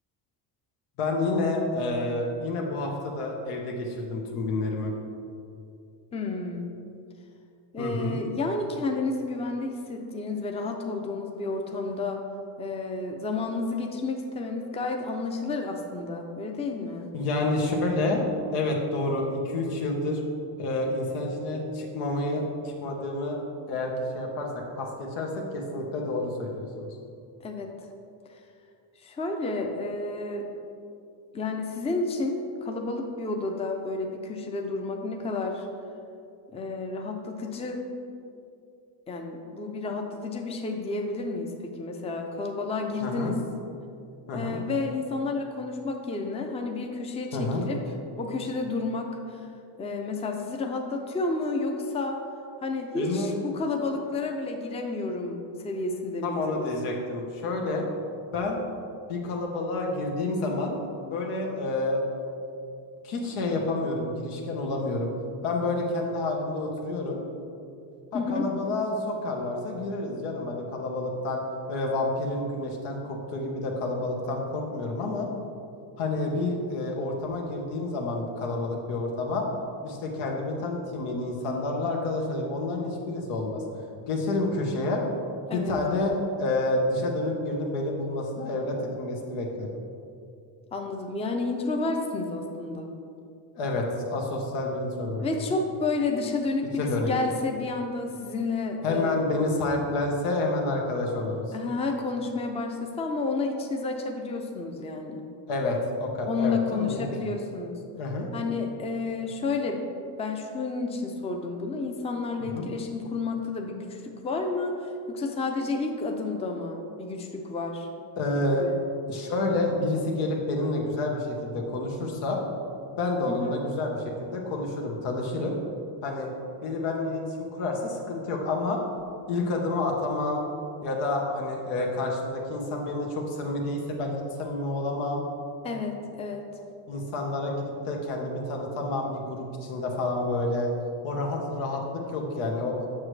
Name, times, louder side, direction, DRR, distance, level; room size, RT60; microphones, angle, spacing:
voice 1, 1.0-4.9 7.8-8.2 17.1-18.3 18.5-20.2 20.6-23.4 23.7-26.9 43.0-43.3 44.3-44.6 47.3-47.6 52.9-53.3 56.2-57.9 58.3-58.6 59.1-60.7 61.1-62.0 63.0-65.1 65.4-67.2 68.1-71.4 71.7-75.3 76.0-79.5 79.8-83.6 84.0-85.0 85.5-89.7 93.5-95.2 96.8-97.1 98.8-101.4 105.5-107.1 108.0-108.3 112.4-112.7 118.2-118.6 119.1-122.4 123.0-125.6 126.0-126.3 126.6-128.8 129.3-130.4 130.8-135.2 136.9-140.7 141.0-142.8, left 2 dB, 90° left, 0 dB, 1.3 m, -29 dB
voice 2, 6.1-6.7 7.7-12.2 12.6-17.1 27.4-27.7 29.0-30.5 31.3-35.7 36.5-37.8 39.1-43.4 44.3-47.8 48.2-49.4 49.8-52.2 52.6-56.7 68.1-68.5 85.5-85.7 90.7-92.9 95.2-99.2 101.5-105.2 106.3-107.8 108.3-109.8 110.2-117.9 118.6-118.7 123.3-123.6 135.6-136.4, left 3 dB, 15° left, 3 dB, 0.5 m, -31 dB
7.3 x 6.4 x 3.2 m, 2.5 s
cardioid pair, 120°, 48 cm